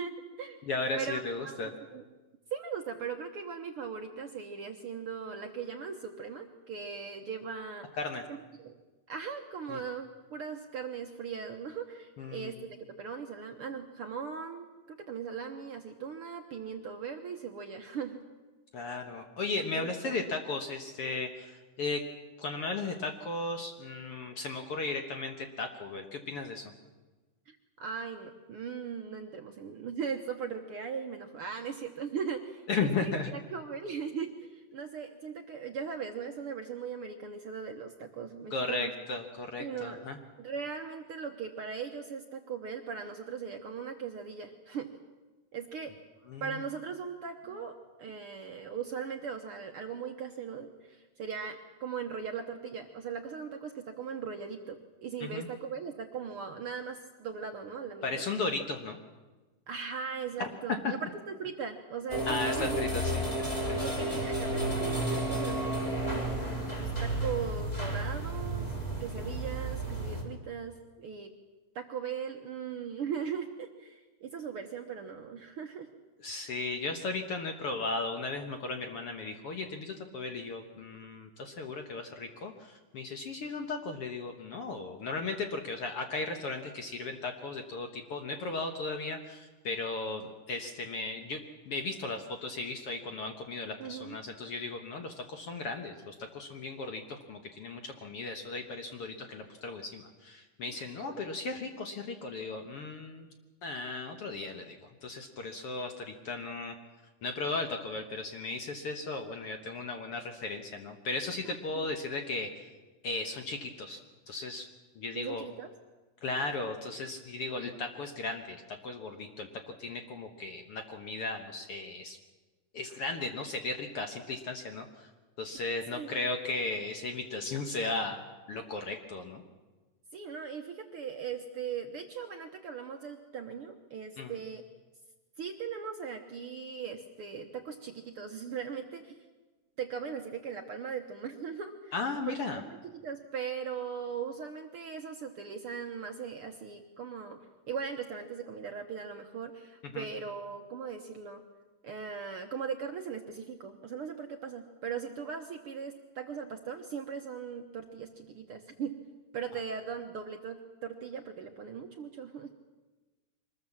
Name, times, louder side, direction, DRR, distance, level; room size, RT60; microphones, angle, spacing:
voice 1, 0.0-0.6 1.0-2.0 2.5-7.9 8.3-8.7 9.1-18.2 19.7-20.2 27.5-38.9 39.6-40.1 40.4-44.9 45.5-45.9 46.4-58.1 59.7-62.8 63.8-66.0 66.8-68.7 69.0-71.3 71.7-75.9 93.8-94.2 100.7-101.1 102.3-102.4 111.4-111.9 115.1-115.8 125.9-126.1 130.1-134.6 135.4-139.2 139.8-141.9 142.3-147.4 147.7-151.4 151.8-158.9 159.3-162.5, right 6 dB, 65° right, 4 dB, 1.4 m, -39 dB
voice 2, 0.7-1.7 8.0-8.2 9.7-9.8 12.2-12.5 18.7-22.0 22.4-26.7 32.7-33.3 38.5-40.2 46.3-46.6 55.2-55.5 58.0-59.0 60.4-60.5 60.8-60.9 62.3-64.2 69.2-69.4 76.2-91.4 91.7-103.3 103.6-106.8 107.2-112.7 113.0-114.0 114.3-114.7 115.0-115.5 116.2-119.5 119.8-122.2 122.7-125.1 125.4-128.2 128.5-129.4 134.2-134.4 141.9-142.6 149.9-150.1, left 3 dB, 55° left, 5 dB, 1.8 m, -36 dB
sound 1, 62.1-70.2, right 1 dB, 10° left, 3.6 m, -32 dB
24.5 x 20.0 x 7.3 m, 1.2 s
omnidirectional pair, 3.8 m